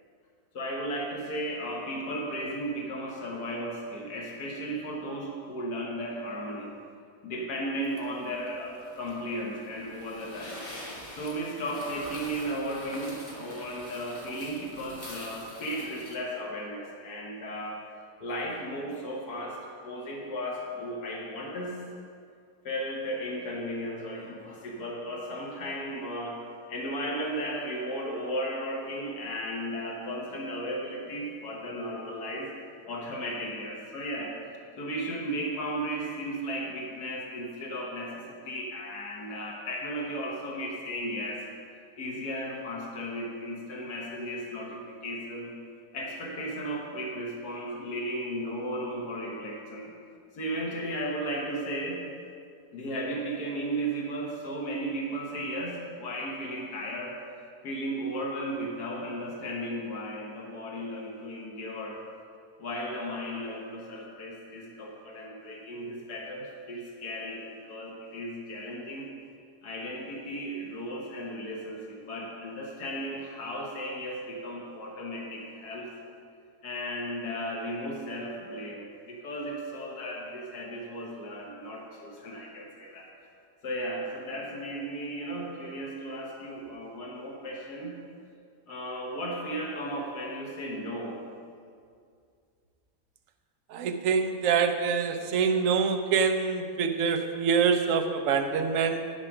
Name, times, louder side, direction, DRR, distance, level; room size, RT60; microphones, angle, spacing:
voice 1, 0.5-6.7 7.2-10.6 11.2-17.9 18.2-21.8 22.6-26.4 26.7-32.5 32.9-34.3 34.8-41.5 42.0-45.6 45.9-49.9 50.3-52.1 52.7-57.2 57.6-62.0 62.6-69.1 69.6-75.9 76.6-83.1 83.6-88.0 88.7-91.2, equal, 90° left, -1 dB, 1.9 m, -35 dB
sound 1, 7.8-16.2, left 1 dB, 25° left, 1.2 m, -45 dB
voice 2, 93.7-99.1, right 6 dB, 65° right, 6 dB, 1.0 m, -25 dB
9.9 x 6.6 x 6.0 m, 2.3 s
omnidirectional pair, 1.7 m